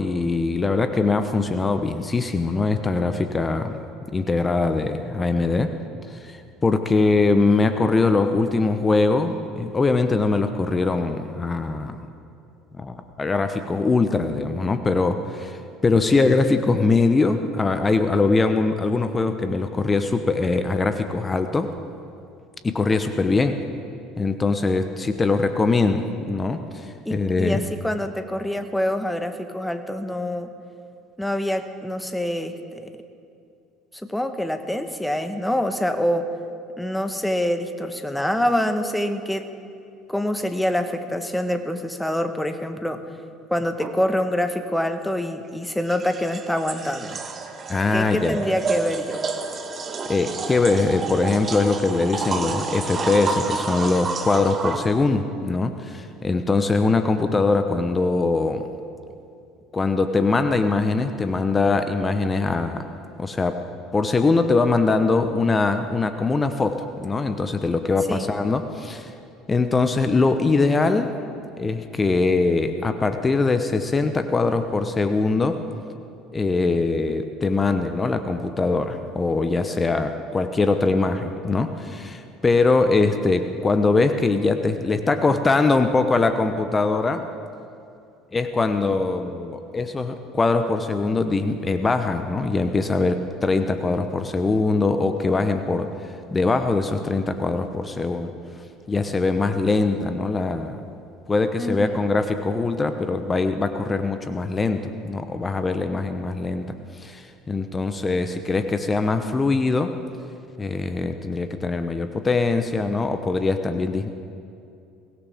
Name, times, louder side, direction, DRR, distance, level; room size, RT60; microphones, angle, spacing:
voice 1, 0.0-3.8 4.1-5.7 6.1-12.0 12.8-21.7 22.6-23.6 24.2-27.6 47.7-48.4 50.1-58.7 59.7-62.8 63.2-63.6 63.9-69.1 69.5-71.1 71.6-75.6 76.3-87.3 88.3-98.3 98.9-100.8 101.3-106.7 107.0-109.9 110.6-114.1, left 3 dB, 25° left, 8 dB, 1.0 m, -22 dB
voice 2, 27.0-30.5 31.2-32.9 34.0-36.3 36.8-39.5 40.1-43.0 43.5-47.2 47.9-49.2 68.1-68.3 101.6-102.0 109.2-109.4, left 1 dB, 5° left, 8 dB, 1.4 m, -26 dB
sound 1, 43.8-44.0 45.6-54.9, right 4 dB, 35° right, 1.6 m, -30 dB
22.5 x 17.0 x 3.6 m, 2.5 s
hypercardioid pair, 65°, 0 cm